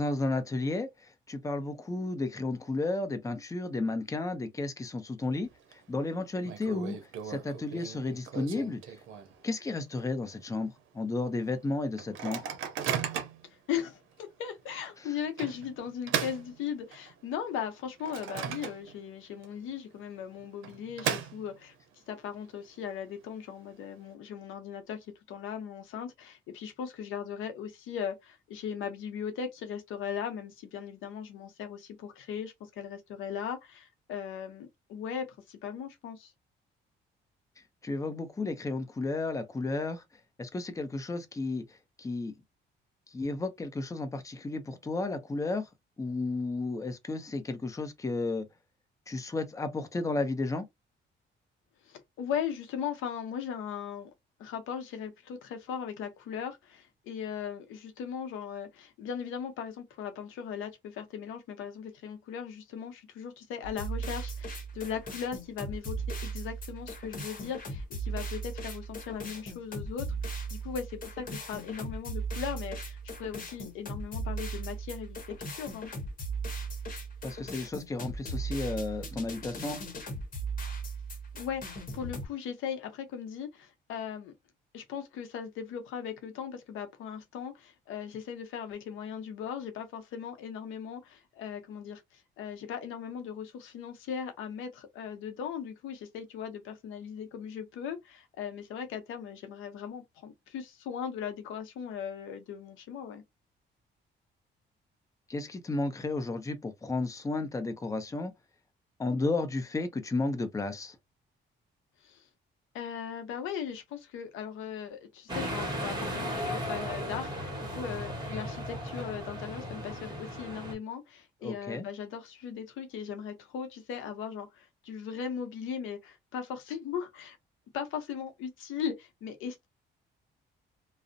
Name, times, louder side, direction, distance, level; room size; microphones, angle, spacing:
voice 1, 0.0-7.0 7.2-8.8 9.4-12.4 15.0-15.1 37.8-40.0 40.4-42.3 43.1-45.7 46.0-48.5 49.1-50.7 77.2-79.8 105.3-108.3 109.0-111.0 121.4-121.9, left 2 dB, 15° left, 0.5 m, -33 dB
Microwave oven, 5.2-5.7 6.0-6.1 6.4-9.5 10.0-10.1 10.3-10.6 11.1-11.2 12.0-13.5 14.1-14.3 15.4-17.2 17.7-19.2 19.4-19.5 20.4-21.8, right 8 dB, 90° right, 0.6 m, -36 dB
voice 2, 13.4-21.7 22.1-36.3 51.9-54.1 54.4-75.9 81.3-81.6 81.9-84.3 84.7-103.2 112.0-112.2 112.7-127.4 127.7-129.7, left 8 dB, 85° left, 0.6 m, -38 dB
sound 1, 63.6-82.3, right 3 dB, 45° left, 0.9 m, -37 dB
sound 2, 115.3-120.7, equal, 20° right, 1.2 m, -36 dB
2.4 x 2.0 x 2.5 m
cardioid pair, 90°, 20 cm